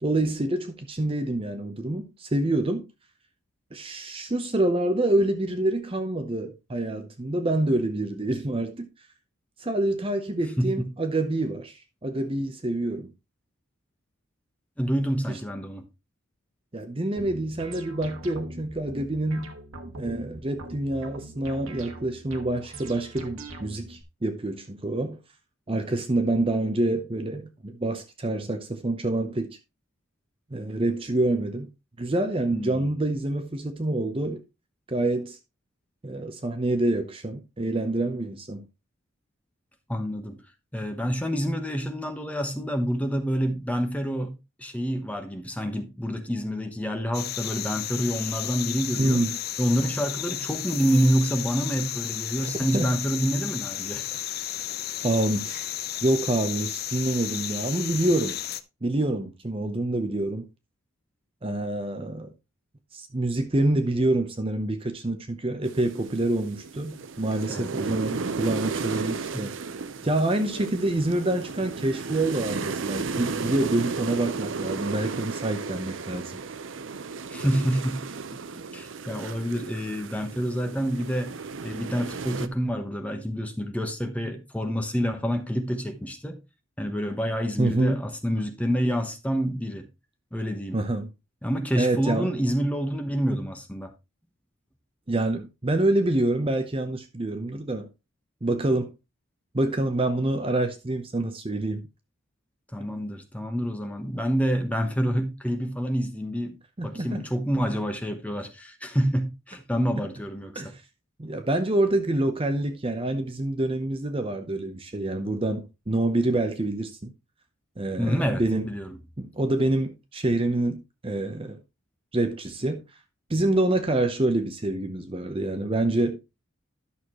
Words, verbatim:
Dolayısıyla çok içindeydim yani o durumu. Seviyordum. Şu sıralarda öyle birileri kalmadı hayatımda. Ben de öyle biri değilim artık. Sadece takip ettiğim Agabi var. Agabi'yi seviyorum. E, duydum sanki Hiç ben de onu. yani dinlemediysen de bir bak derim. Çünkü Agabi'nin e, rap dünyasına yaklaşımı başka başka bir müzik yapıyor çünkü o. Arkasında ben daha önce böyle hani bas gitar, saksafon çalan pek e, rapçi görmedim. Güzel yani canlı da izleme fırsatım oldu. Gayet e, sahneye de yakışan, eğlendiren bir insan. Anladım. Ee, ben şu an İzmir'de yaşadığımdan dolayı aslında burada da böyle Benfero şeyi var gibi. Sanki buradaki İzmir'deki yerli halk da böyle Benfero'yu onlardan biri görüyor. Hmm. Ve onların şarkıları çok mu dinleniyor yoksa bana mı hep böyle geliyor? Sen hiç Benfero dinledin mi daha önce? Am, yok abi hiç dinlemedim ya ama biliyorum. Biliyorum kim olduğunu da biliyorum. Ee, müziklerini de biliyorum sanırım birkaçını çünkü epey popüler olmuştu. Maalesef o zaman kulağıma çalınmıştı. Ya aynı şekilde İzmir'den çıkan Cashflow var mesela. Bir bir de dönüp ona bakmak lazım. Belki onu sahiplenmek lazım. Ya olabilir. Ee, Benfero zaten bir de e, bir tane futbol takım var burada. Belki biliyorsundur. Göztepe formasıyla falan klip de çekmişti. Yani böyle bayağı Hı İzmir'de hı. aslında müziklerine yansıtan biri. Öyle diyeyim. Aha. Ama Evet Cashflow'un ya İzmirli olduğunu bilmiyordum aslında. yani ben öyle biliyorum. Belki yanlış biliyorumdur da. Bakalım. Bakalım ben bunu araştırayım sana söyleyeyim. Tamamdır, tamamdır o zaman. Ben de Benfero klibi falan izleyeyim bir bakayım. Çok mu acaba şey yapıyorlar? Ben mi abartıyorum yoksa? Ya bence oradaki lokallik yani aynı bizim dönemimizde de vardı öyle bir şey. Yani buradan No bir'i belki bilirsin. Ee, Hı hı, evet, benim biliyorum. o da benim şehrimin e, rapçisi. Bizim de ona karşı öyle bir sevgimiz vardı. Yani bence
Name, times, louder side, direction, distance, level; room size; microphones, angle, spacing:
voice 1, 0.0-2.9 3.7-8.9 9.6-13.1 16.7-19.6 20.0-25.2 25.7-29.6 30.5-31.7 32.0-34.4 34.9-35.4 36.0-38.7 49.0-49.4 52.4-52.5 52.7-52.9 55.0-55.6 56.0-58.4 58.8-60.5 61.4-62.3 62.9-69.5 70.0-76.4 87.6-88.0 90.7-91.1 91.8-92.3 95.1-97.9 98.4-98.9 99.5-101.9 106.8-107.3 110.5-110.8 111.2-117.1 117.8-118.6 119.2-121.6 122.1-122.8 123.3-126.2, right 2 dB, 25° right, 0.7 m, -27 dB
voice 2, 14.8-15.8 32.5-33.0 39.9-40.4 40.7-44.3 44.6-49.2 49.6-54.4 67.5-67.9 69.3-69.5 77.3-78.1 78.3-78.4 78.7-81.3 81.6-86.4 86.8-89.9 90.3-90.8 91.4-93.9 102.7-106.6 106.8-110.7 118.0-119.0, equal, 5° left, 1.0 m, -27 dB
sound 1, 17.2-24.0, right 1 dB, 85° right, 1.3 m, -41 dB
sound 2, 47.1-58.6, left 11 dB, 50° left, 0.5 m, -33 dB
sound 3, 65.6-82.5, right 4 dB, 65° right, 0.6 m, -34 dB
11.0 x 6.4 x 3.0 m
head